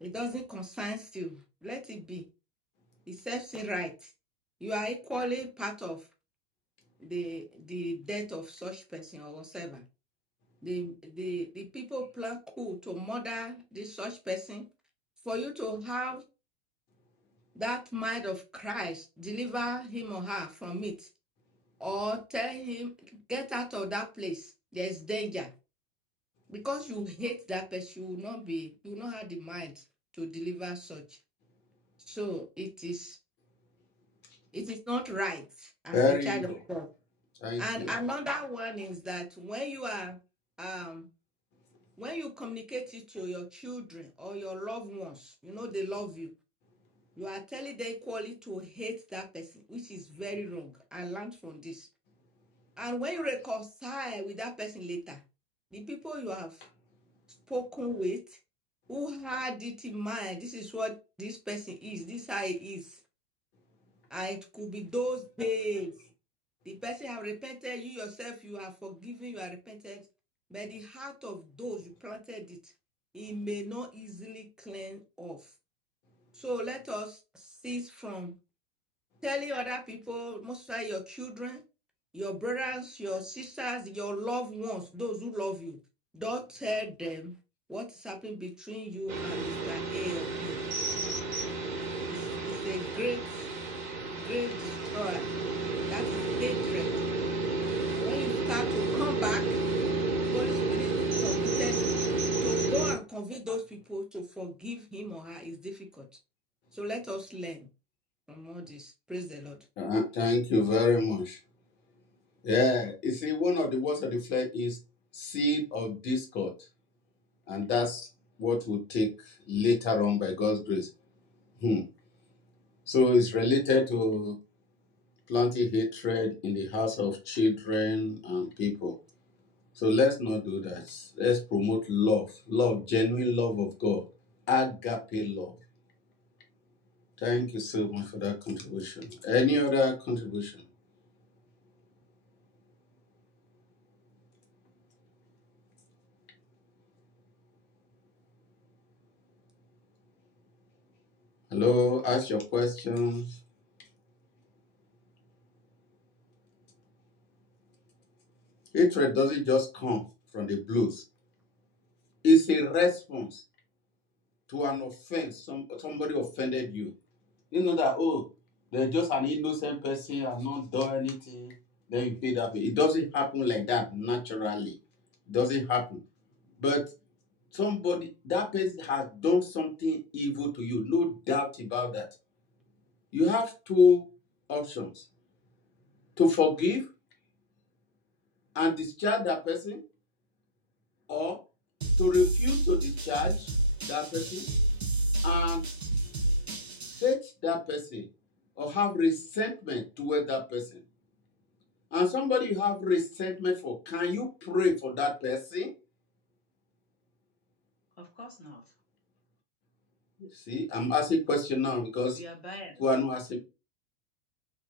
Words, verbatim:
It doesn't concern you. Let it be. It serves you right. You are equally part of the the death of such person or whatever. The the the people plan coup to murder this such person for you to have that mind of Christ, deliver him or her from it, or tell him, get out of that place. There's danger. Because you hate that person, you will not be, you will not have the mind to deliver such. So it is, it is not right as Very a child good. of God. Thank and you. Another one is that when you are, um, when you communicate it to your children or your loved ones, you know they love you. You are telling them equally to hate that person, which is very wrong. I learned from this. And when you reconcile with that person later, the people you have spoken with, who had it in mind, this is what this person is, this is how it is. And it could be those days. The person have repented, you yourself, you are forgiven, you are repented. But the heart of those you planted it, it may not easily cleanse off. So let us cease from telling other people, most of your children, your brothers, your sisters, your loved ones, those who love you, don't tell them what is happening between you and Mister A or B. It's a great, great destroyer. That is hatred. When you start to come back, Holy Spirit is committed to go and convince those people to forgive him or her is difficult. So let us learn from all this. Praise the Lord. Uh, thank you very much. Yeah, you see, one of the works of the flesh is seed of discord. And that's what we'll take later on by God's grace. Hmm. So it's related to planting hatred in the hearts of children and people. So let's not do that. Let's promote love. Love, genuine love of God. Agape love. Thank you so much for that contribution. Any other contribution? Hello, ask your questions. Hatred doesn't just come from the blues. It's a response to an offense. Some, somebody offended you. You know that, oh, they're just an innocent person, has not done anything, then you pay that bill. It doesn't happen like that naturally. It doesn't happen. But somebody, that person has done something evil to you, no doubt about that. You have two options: to forgive and discharge that person, or to refuse to discharge that person and hate that person or have resentment toward that person. And somebody you have resentment for, can you pray for that person? Of course not. See, I'm asking question now because we are, we are not asking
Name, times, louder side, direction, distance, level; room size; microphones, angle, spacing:
voice 1, 0.0-2.2 3.1-4.1 4.6-6.0 7.0-9.8 10.6-14.7 15.3-16.2 17.5-21.1 21.8-22.9 23.3-25.5 26.5-29.8 30.2-31.0 32.1-33.2 34.5-36.9 37.6-40.2 40.6-41.1 42.0-46.3 47.2-51.9 52.8-55.2 55.7-56.6 57.5-58.2 58.9-63.0 64.1-65.9 66.7-70.0 70.5-72.6 73.1-75.4 76.3-78.3 79.2-81.6 82.1-85.8 86.1-87.4 87.7-90.6 92.0-93.5 94.1-95.3 95.9-96.9 97.9-99.6 100.3-102.0 102.4-106.1 106.7-107.7 108.3-109.6, equal, ahead, 0.5 m, -37 dB
voice 2, 35.9-36.6 37.4-37.9 65.5-65.6 94.2-94.3 109.8-111.4 112.4-114.8 115.1-116.5 117.5-118.1 118.4-120.9 121.6-121.9 122.9-124.4 125.3-129.0 129.8-134.0 134.5-135.5 137.2-140.6 151.5-153.4 158.7-160.0 160.3-161.0 162.2-163.4 164.5-166.9 167.5-168.2 168.7-171.5 171.9-174.7 175.3-176.0 176.6-176.8 177.5-182.1 183.1-184.0 184.5-185.0 186.2-186.9 188.5-189.8 191.1-191.4 192.0-193.5 193.9-194.4 195.2-195.6 197.0-198.0 198.6-200.7 201.9-205.7 210.5-212.2 212.8-213.4, left 3 dB, 35° left, 1.1 m, -28 dB
sound 1, 89.1-102.9, right 3 dB, 50° right, 1.5 m, -31 dB
sound 2, 191.8-197.1, right 1 dB, 85° right, 0.8 m, -29 dB
voice 3, 208.0-208.6 210.2-210.3 212.1-212.8, equal, 90° left, 1.2 m, -44 dB
3.8 x 2.2 x 2.3 m
figure-of-eight pair, 90°, 31 cm